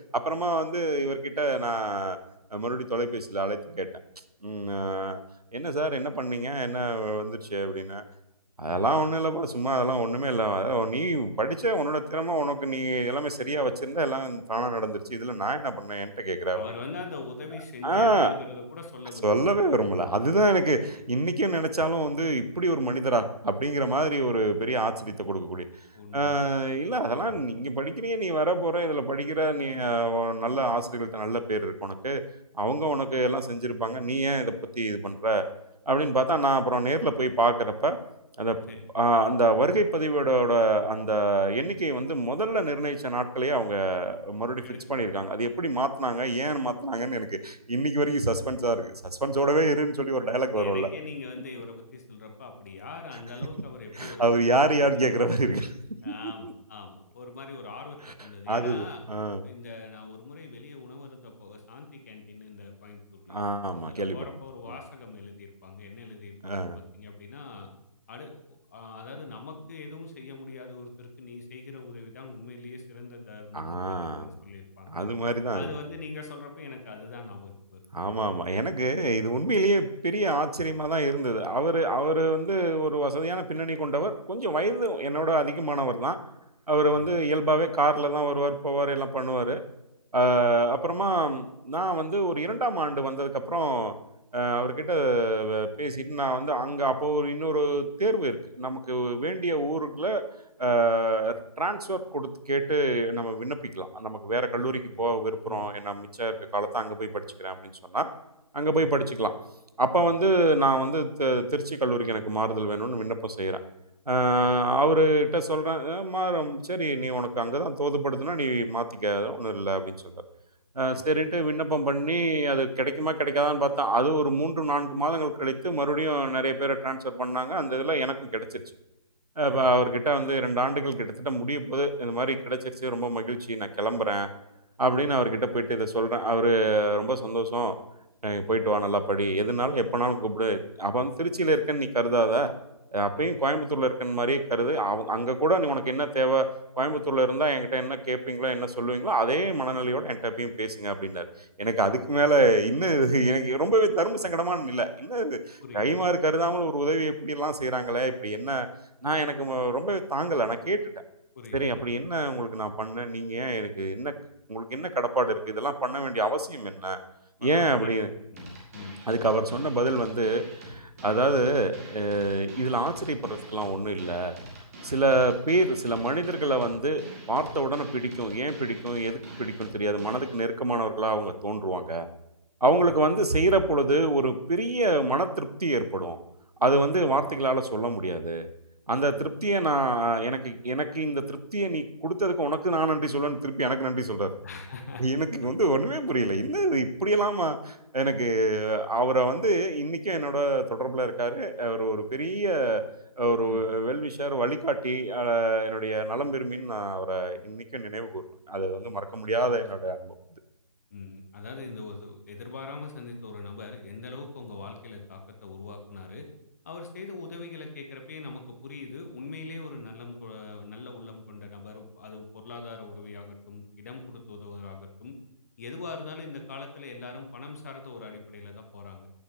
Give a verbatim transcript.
அப்புறமா வந்து இவர்கிட்ட நான் மறுபடியும் தொலைபேசியில அழைத்து கேட்டேன். ம் அ "என்ன சார் என்ன பண்ணீங்க? என்ன வந்துருச்சு?" அப்படின்னேன். "அதெல்லாம் ஒண்ணும் இல்லப்பா. சும்மா அதெல்லாம் ஒண்ணுமே இல்ல. அதான் நீ படிச்ச உன்னோட திறமை உனக்கு நீ எல்லாமே சரியா வச்சிருந்தா எல்லாம் தானா நடந்துருச்சு. இதுல நான் என்ன பண்ணேன் என்ட்ட கேட்கிற?" அவர் வந்து அந்த உதவி ஆ செஞ்சேன் கூட சொல்ல விரும்பல. சொல்லவே விரும்பல. அதுதான் எனக்கு இன்னைக்கும் நெனச்சாலும் வந்து இப்படி ஒரு மனிதரா? அப்படிங்கிற மாதிரி ஒரு பெரிய ஆச்சரியத்த குடுக்கக்கூடிய. ஆ உண்மதான். இல்ல அதெல்லாம் நீங்க படிக்கிறீங்க, நீ வரப்போற, இதுல படிக்கிற, நீ அ நல்ல ஆசிரியர்கள்ட்ட நல்ல பேர் இருக்கு உனக்கு. அவங்க உனக்கு எல்லாம் செஞ்சிருப்பாங்க. நீ ஏன் இத பத்தி இது பண்ற? அப்படின்னு பார்த்தா, நான் அப்புறம் நேர்ல போய் பார்க்கிறப்ப, அந்த சரி. அ அந்த வருகை பதிவேடோட அந்த எண்ணிக்கைய வந்து முதல்ல நிர்ணயிச்ச நாட்களயே அவங்க மறுபடியும் ஃபிக்ஸ் எடுத்துட்டாங்க. பண்ணியிருக்காங்க. அது எப்படி மாத்துனாங்க? ஏன் மாத்துனாங்கன்னு எனக்கு இன்னைக்கு வரைக்கும் சஸ்பென்ஸா இருக்கு. சஸ்பென்ஸோடவே இருன்னு சொல்லி ஒரு டயலாக் வரும்ல. எனக்கே நீங்க வந்து இவர பத்தி சொல்றப்ப, அப்படி யாரு அந்த அளவுக்கு அவர் எப்படி ஒரு அவரு யாரு திறமைசாலி? யாருன்னு கேட்கிற மாரி இருக்கு. ஆமா, ஆமா. ஒரு மாரி ஒரு ஆர்வத்த தூண்டுது. ஏன்னா, அது ஆ இந்த நான் ஒரு முறை வெளிய உணவு அருந்த போக சாந்தி கேன்டீன் இந்த கோயம்புத்தூர்ல இருக்கு. ஆமா அங்க போறப்போ கேள்விப்பட்டேன். ஒரு வாசகம் எழுதியிருப்பாங்க. என்ன எழுதியிருப்பாங்கன்னு ஆ. பார்த்தீங்க அப்படின்னா, அடு அ அதாவது நமக்கு எதுவும் செய்ய முடியாத ஒருத்தருக்கு நீ செய்கிற உதவி தான் உண்மையிலேயே சிறந்த ஆ. தர்மம் உதவி அப்படின்னு சொல்லியிருப்பாங்க. அது மாரி தான் அது அது. வந்து நீங்க சொல்றப்ப எனக்கு அதுதான் ஞாபகத்துக்கு வருது. ஆமாமா. எனக்கு இது உண்மையிலேயே பெரிய ஆச்சரியமா தான் இருந்தது. அவரு அவரு வந்து ஒரு வசதியான பின்னணி கொண்டவர். கொஞ்சம் வயது என்னோட அதிகமானவர் தான். அவரு சரி, வந்து இயல்பாவே கார்ல தான் வருவார், போவாரு, எல்லாம் பண்ணுவாரு. ஆ அப்புறமா நான் வந்து ஒரு இரண்டாம் ஆண்டு வந்ததுக்கப்புறம், அ அவர்கிட்ட வ பேசிட்டு நான் வந்து அங்க அப்போ ஒரு இன்னொரு தேர்வு இருக்கு. நமக்கு வேண்டிய ஊருக்குள்ள அ ட்ரான்ஸ்ஃபர் குடுத்து கேட்டு நம்ம விண்ணப்பிக்கலாம். நமக்கு வேற கல்லூரிக்கு போக விருப்புறோம். நான் மிச்சம் இருக்க காலத்த அங்க போய் படிச்சுக்கிறேன் அப்படின்னு சொன்னா, அங்க போய் படிச்சுக்கலாம். அப்ப வந்து நான் வந்து தி திருச்சி கல்லூரிக்கு எனக்கு மாறுதல் வேணும்னு விண்ணப்பம் செய்றேன். அ சரி, அவருட்ட சொல்றேன், "அ மாறும் சரி நீ உனக்கு அங்க தான் தோதுப்படுதுன்னா நீ மாத்திக்க. அதெல்லாம் ஒண்ணும் இல்ல" அப்படின்னு சொல்றாரு. அ சரின்ட்டு விண்ணப்பம் பண்ணி, அது கிடைக்குமா கிடைக்காதான்னு பார்த்தா, அது ஒரு மூன்று, நான்கு மாதங்கள் கழித்து மறுபடியும் நெறைய பேர ட்ரான்ஸ்ஃபர் பண்ணாங்க. அந்த இதில எனக்கும் கிடைச்சிருச்சு. அ இப்ப சரி, அவர்கிட்ட வந்து இரண்டு ஆண்டுகள் கிட்டத்தட்ட முடியப்போது. இந்த மாரி கிடைச்சிருச்சு. ரொம்ப மகிழ்ச்சி. நான் கிளம்புறேன். அப்படின்னு அவர்கிட்ட போயிட்டு இத சொல்றேன். அவரு ரொம்ப சந்தோஷம். அ போயிட்டு வா நல்லா படி. எதுனாலும் எப்பனாலும் கூப்பிடு. அப்ப வந்து திருச்சியில இருக்கேன்னு நீ கருதாத. அஹ் அப்பயும் கோயம்புத்தூர்ல இருக்கேன் மாரியே கருது. அவ் அங்க கூட நீ உனக்கு என்ன தேவ? கோயம்புத்தூர்ல இருந்தா என்கிட்ட என்ன கேட்பீங்களோ, என்ன சொல்லுவீங்களோ, அதே மனநிலையோட என்ட்ட எப்பயும் பேசுங்க அப்டின்னாரு. எனக்கு அதுக்கு மேல இன்னும் இது எனக்கு ரொம்பவே தர்ம சங்கடமான நிலை. என்ன இது புரியுது. கைமாறு கருதாமல் ஒரு உதவி இப்படிலாம் செய்றாங்களே! இப்படி என்ன நான் எனக்கு ம ரொம்பவே தாங்கல. நான் கேட்டுட்டேன். புரியுது. சரி அப்படி என்ன உங்களுக்கு நான் பண்ணேன்? நீங்க ஏன் எனக்கு என்ன உங்களுக்கு என்ன கடப்பாடு இருக்கு? இதெல்லாம் பண்ண வேண்டிய அவசியம் என்ன? ஏன் அவர அப்படி கேட்டீங்க. ம். அதுக்கு அவர் சொன்ன பதில் வந்து, அதாவது அ இதில ஆச்சரியப்படுறதுக்குலாம் ஒண்ணும் இல்ல. சில பேர், சில மனிதர்கள வந்து பார்த்த உடனே பிடிக்கும். ஏன் பிடிக்கும்? எதுக்கு பிடிக்கும்னு தெரியாது. மனதுக்கு நெருக்கமானவர்களா அவங்க தோன்றுவாங்க. அவங்களுக்கு வந்து செய்ற பொழுது ஒரு பெரிய மன திருப்தி ஏற்படும். அது வந்து வார்த்தைகளால சொல்ல முடியாது. அந்த திருப்திய நான் எனக்கு எனக்கு இந்த திருப்திய நீ குடுத்ததுக்கு உனக்கு நான் நன்றி சொல்லணும்னு திருப்பி எனக்கு நன்றி சொல்றாரு. எனக்கு வந்து ஒண்ணுமே புரியல. என்ன இது இப்படியெல்லாமா எனக்கு அவர வந்து இன்னைக்கும் என்னோட தொடர்புல இருக்காரு. அவரு ஒரு பெரிய ஒரு ம். வெல் விஷர், வழிகாட்டி, அ என்னுடைய நலம் விரும்பின்னு நான் அவர இன்னைக்கும் நினைவு கூர்வேன். அது வந்து மறக்க முடியாத என்னோட அனுபவம் அது. ம். அதாவது இந்த ஒரு எதிர்பாராம சந்தித்த ஒரு நபர் எந்த அளவுக்கு உங்க வாழ்க்கையில தாக்கத்த உருவாக்குனாரு. அவர் செய்த உதவிகள கேட்கிறப்பயே நமக்கு புரியுது. உண்மையிலேயே ஒரு நல்லம் கொ நல்ல உள்ளம் கொண்ட நபர். அது பொருளாதார உதவியாகட்டும், இடம் கொடுத்து உதவுவதாகட்டும், எதுவா இருந்தாலும் இந்த காலத்தில எல்லாரும் பணம் சார்ந்த ஒரு அடிப்படையில தான் போறாங்க.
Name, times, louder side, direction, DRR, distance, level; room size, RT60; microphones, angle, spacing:
voice 1, 0.1-2.2 2.5-3.9 4.4-5.2 5.5-8.0 8.6-16.6 17.8-18.3 19.2-25.7 26.1-32.2 32.5-35.4 35.9-38.0 38.4-38.6 38.9-44.6 44.9-50.9 54.0-55.7 56.1-56.5 58.5-59.4 63.3-64.3 66.4-66.8 73.5-74.3 74.9-75.7 77.9-86.2 86.7-89.6 90.1-93.9 94.3-100.2 100.6-108.1 108.5-109.3 109.8-113.6 114.1-119.9 120.8-128.5 129.4-134.3 134.8-137.7 138.2-142.5 142.9-146.5 146.8-151.3 151.6-158.7 159.0-160.9 161.5-164.1 164.5-167.0 167.4-168.1 169.1-174.4 174.8-182.1 182.6-186.2 186.6-188.5 188.9-194.3 195.0-202.8 203.2-208.2 208.5-210.1, right 2 dB, 85° right, 11 dB, 0.9 m, -26 dB
voice 2, 16.5-19.7 25.9-26.4 27.3-27.4 38.7-38.8 44.6-45.2 50.5-55.2 56.0-59.0 59.4-63.4 63.8-67.7 68.1-68.3 68.7-75.1 75.5-78.1 86.9-87.1 104.6-105.1 105.4-105.6 108.7-108.9 109.9-110.1 114.3-114.5 120.9-121.0 129.5-129.7 134.9-135.1 138.5-138.6 143.1-143.3 155.6-155.9 161.3-162.0 167.4-167.9 168.3-168.9 182.8-183.0 187.1-187.2 189.1-189.3 194.4-195.0 203.4-203.6 209.4-209.7 210.9-216.3 216.6-225.1 225.6-229.1, left 4 dB, 25° left, 5 dB, 1.0 m, -42 dB
sound 1, 168.4-180.4, right 1 dB, 25° right, 2.2 m, -45 dB
10.5 x 8.7 x 3.0 m, 0.92 s
figure-of-eight pair, 150°, 19 cm